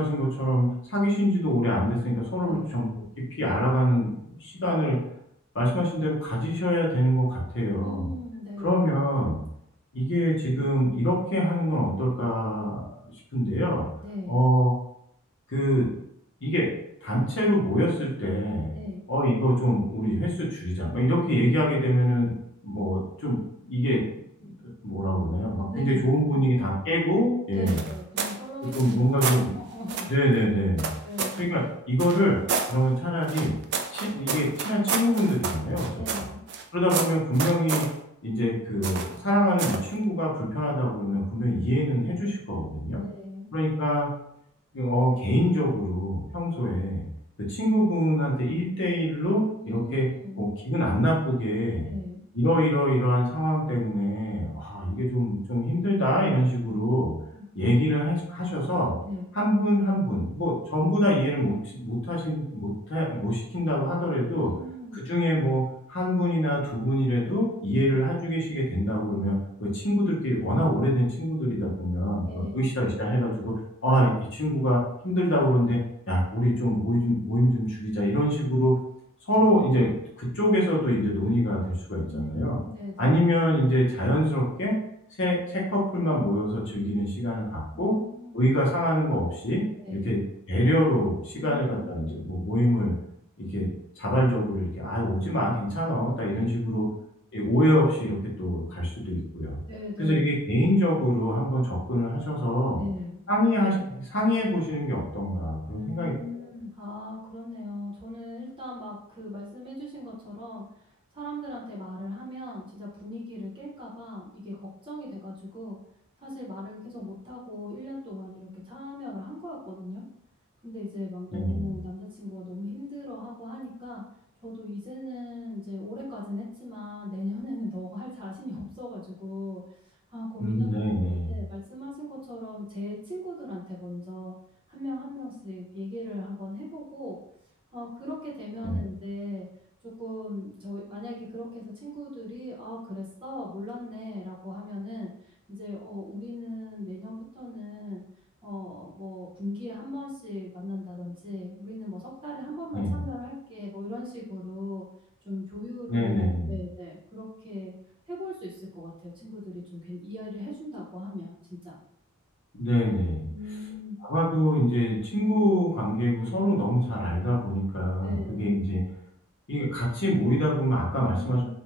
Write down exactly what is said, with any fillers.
하신 것처럼 사귀신 지도 오래 안 됐으니까 서로를 좀 깊이 알아가는 시간을 말씀하신 대로 가지셔야 되는 것 같아요. 음 네. 그러면 이게 지금 이렇게 하는 건 어떨까 싶은데요. 네. 어 그 이게 단체로 모였을 때 네. "어 이거 좀 우리 횟수 줄이자." 막 이렇게 얘기하게 되면은 뭐 좀 이게 뭐라 그러나요? 막 네. 굉장히 좋은 분위기 다 깨고 예. 네네. 좀 뭔가 좀 네네네. 네. 그러니까 이거를 그러면 차라리 친 이게 친한 친구분들이잖아요. 그죠? 그러다 보면 분명히 이제 그 사랑하는 이 친구가 불편하다 그러면 분명히 이해는 해 주실 거거든요. 네. 그러니까 어 개인적으로 평소에 그 친구분한테 일 대 일로 이렇게 뭐 기분 안 나쁘게 네. "이러이러이러한 상황 때문에 아 이게 좀 좀 힘들다." 이런 식으로 얘기를 하시 하셔서 네. 한 분 한 분 뭐 전부 다 이해를 못 시 못 하신 못해 못 시킨다고 하더라도 음. 그중에 뭐 한 분이나 두 분이라도 이해를 해 주시게 된다고 그러면 그 친구들끼리 워낙 오래된 친구들이다 보면 어 네. 으쌰으쌰 해 가지고 "아 이 친구가 힘들다고 그러는데 야 우리 좀 모임 좀 모임 좀 줄이자." 이런 식으로 서로 이제 그쪽에서도 이제 논의가 될 수가 있잖아요. 네네. 아니면 인제 자연스럽게 세 세 커플만 모여서 즐기는 시간을 갖고 의가 상하는 거 없이 네. 이렇게 배려로 시간을 갖다가 인제 뭐 모임을 이렇게 자발적으로 이렇게 "아 오지 마. 괜찮아." 딱 이런 식으로 예 오해 없이 이렇게 또 갈 수도 있고요. 그래서 네네. 이게 개인적으로 한번 접근을 하셔서 네네. 상의하시 상의해 보시는 게 어떤가 그런 생각이 듭니다. 음. 아 그렇네요. 저는 일단 막 그 말씀해 주신 것처럼 사람들한테 말을 하면 진짜 분위기를 깰까 봐 이게 걱정이 돼 가지고 사실 말을 계속 못 하고 일 년 동안 이렇게 참여를 한 거였거든요. 근데 이제 막 네네. 너무 남자친구가 너무 힘들어하고 하니까 저도 이제는 이제 올해까지는 했지만 내년에는 더 할 자신이 없어 가지고 아 음 고민하고 있는데 네네. 말씀하신 것처럼 제 친구들한테 먼저 한 명 한 명씩 얘기를 한번 해 보고 어 그렇게 네. 되면은 인제 쪼끔 저희 만약에 그렇게 해서 친구들이 "아 그랬어? 몰랐네."라고 하면은 인제 어 "우리는 내년부터는 어 뭐 분기에 한 번씩 만난다든지 우리는 뭐 석 달에 한 번만 네. 참여를 할게." 뭐 이런 식으로 좀 조율을 네네. 네네 그렇게 해 볼 수 있을 것 같아요 친구들이 좀 괜 이해를 해 준다고 하면 진짜. 네네. 음. 아마도 인제 친구 관계고 서로 너무 잘 알다 보니까 그게 네. 인제 이게 같이 모이다 보면 아까 말씀하셨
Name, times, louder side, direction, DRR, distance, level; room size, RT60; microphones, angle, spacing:
voice 1, 0.0-5.0 5.5-8.1 8.6-9.4 9.9-12.9 13.3-13.9 14.3-14.7 15.5-15.9 16.4-16.7 17.0-18.7 19.1-22.3 22.6-23.4 23.6-24.0 24.4-24.5 24.8-27.8 28.7-29.5 30.1-30.9 31.4-31.6 31.9-32.4 32.7-33.5 33.9-36.0 36.7-37.9 38.2-43.0 43.5-44.1 44.7-47.0 47.4-50.1 50.4-51.9 52.3-57.1 57.5-58.9 59.3-61.6 61.8-64.5 64.9-65.6 65.9-73.5 73.8-75.8 76.1-78.7 79.3-79.9 80.2-82.6 83.0-84.8 85.2-87.9 88.3-89.6 89.9-90.2 90.5-92.9 93.4-93.7 94.0-96.9 97.3-99.6 100.0-102.8 103.3-106.1 121.3-121.7 130.4-131.3 138.6-138.8 152.7-153.0 155.9-156.5 162.5-163.2 164.1-168.8 169.5-171.6, equal, 60° left, -4 dB, 0.8 m, -25 dB
voice 2, 2.4-2.7 7.8-8.7 14.0-14.4 18.7-19.0 25.7-26.7 27.5-28.8 29.2-30.1 31.0-31.5 35.9-36.4 43.0-43.5 49.6-50.4 51.8-52.2 57.3-57.5 59.0-59.3 64.4-65.0 67.7-68.0 72.2-72.8 82.0-83.2 87.7-88.5 89.8-90.1 91.3-92.1 96.3-96.9 99.7-100.4 102.8-103.2 105.6-115.8 116.2-120.0 120.6-124.0 124.4-130.7 131.1-134.3 134.7-137.2 137.7-139.5 139.8-145.1 145.5-148.0 148.4-154.9 155.2-157.7 158.1-161.8 163.3-164.0 168.0-168.5 171.0-171.5, left 1 dB, 25° right, -5 dB, 0.8 m, -38 dB
sound 1, 27.7-28.4 28.7-29.4 29.9-30.1 30.8-31.4 32.0-32.7 33.3-36.6 36.9-37.9 38.8-39.2 39.6-39.9, right 5 dB, 55° right, 0.3 m, -30 dB
2.5 x 2.2 x 3.0 m, 0.73 s
head